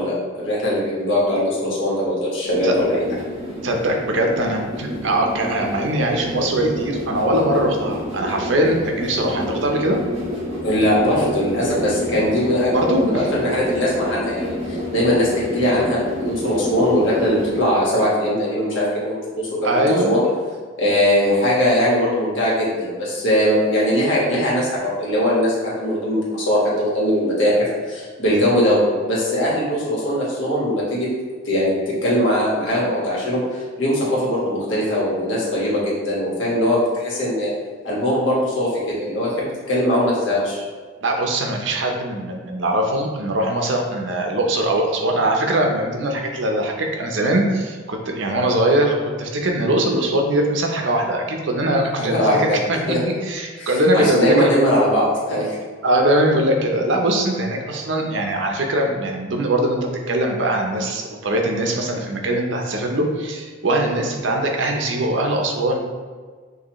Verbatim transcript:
الرحله اللي بتجوها بتاع الاقصر واسوان ده، ما قدرتش شغال ولا تصدق ايه؟ تصدق بجد انا اه كان مع اني عايش في مصر بقالي كتير، فانا ولا مره رحتها. انا حرفيا كان نفسي اروح. انت رحتها قبل كده؟ لا رحت للاسف، بس كان دي من برضه برضه من اكثر الرحلات اللي اسمع عنها يعني. دايما الناس تحكي لي عنها الاقصر واسوان، والرحله اللي بتطلع سبعة ايام تقريبا، مش عارف كام يوم في الاقصر وكام يوم في ايوه. اسوان. آه حاجه يعني برضه ممتعه جدا، بس آه يعني ليها ليها ناسها برضه، اللي هو الناس حد مهتم بالاثار، حد مهتم بالمتاحف، بالجو دوت. بس اهل الاقصر واسوان نفسهم لما تيجي ت- يعني تتكلم مع- معاهم او تعاشرهم، ليهم ثقافه برضه مختلفه، وناس طيبه جدا، وفاهم اللي هو بتحس ان قلبهم برضه صافي كده، اللي هو تحب تتكلم معاهم ما تزهقش. لا بص، انا ما فيش حد من من من اللي اعرفهم ان راحوا مثلا الاقصر او اسوان. انا على فكره من ضمن الحاجات اللي هضحكك، انا زمان كنت يعني وانا صغير كنت افتكر ان الاقصر واسوان ديت مثلا حاجه واحده. اكيد كلنا حاجه كلنا واحده فاكر يعني. كلنا كنا عشان دايما بنفتكر. دايما على بعض. اه دايما بيقول لك كده. لا بص، انت هناك اصلا يعني على فكره، يعني من ضمن برضه ان انت بتتكلم بقى عن الناس وطبيعه الناس مثلا في المكان اللي انت هتسافر له، واهل الناس. انت عندك اهل سيوه واهل اسوان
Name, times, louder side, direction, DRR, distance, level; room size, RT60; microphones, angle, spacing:
voice 1, 0.0-2.9 10.6-12.7 13.0-20.2 20.8-27.5 27.9-31.1 31.4-37.5 37.8-40.6 52.0-52.6 52.9-53.0 53.6-55.6, equal, 75° left, -6 dB, 1.5 m, -20 dB
sound 1, 2.4-17.6, equal, 30° right, 1.4 m, -29 dB
voice 2, 3.6-10.0 12.7-13.3 19.6-20.1 41.0-53.0 53.2-54.6 55.8-65.8, right 1 dB, 70° right, 2 dB, 0.7 m, -21 dB
6.4 x 2.7 x 3.0 m, 1.5 s
head